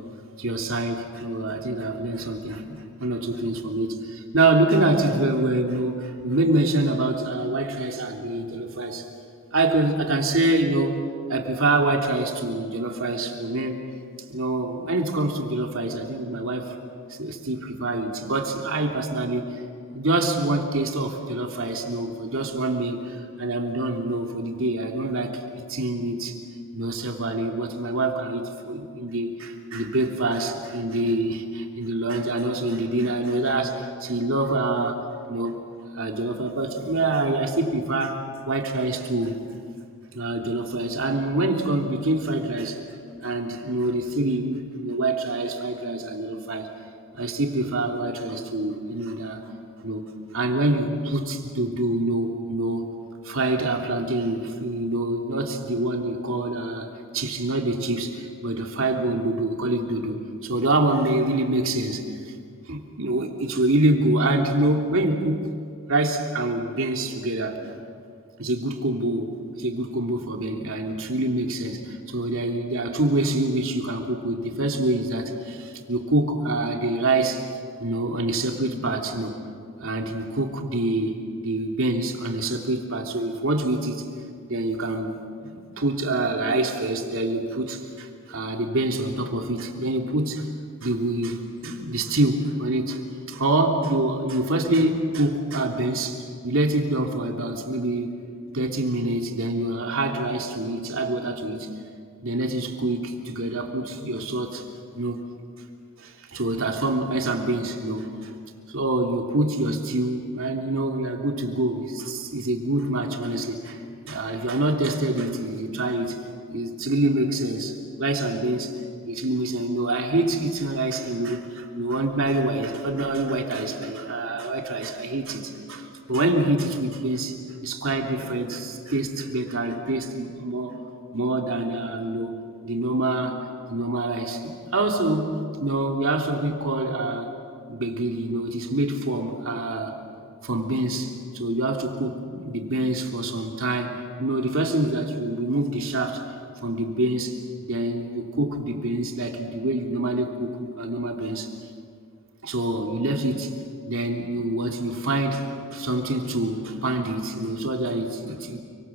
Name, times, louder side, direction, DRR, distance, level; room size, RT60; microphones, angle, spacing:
voice 1, 0.4-2.6 3.0-9.1 9.5-11.0 11.3-13.8 14.3-16.8 17.1-19.6 19.9-25.4 25.7-26.4 26.7-35.0 35.3-35.6 35.9-38.2 38.5-39.4 40.1-42.8 43.2-46.7 47.1-49.4 49.8-50.0 50.3-52.9 53.2-56.9 57.1-62.3 62.7-65.5 65.9-67.6 68.4-77.4 77.8-79.4 79.8-81.2 81.4-84.1 84.5-90.4 90.8-93.0 93.3-98.2 98.5-101.7 102.2-104.6 105.0-105.2 106.0-108.3 108.7-116.2 116.5-118.8 119.1-127.3 127.6-130.8 131.1-132.4 132.6-133.4 133.7-135.3 135.6-137.3 137.7-139.9 140.4-146.2 146.6-147.4 147.6-151.5 152.4-153.5 153.9-158.6, right 2 dB, 65° right, 2 dB, 3.1 m, -26 dB
29.5 x 24.5 x 7.7 m, 2.2 s
head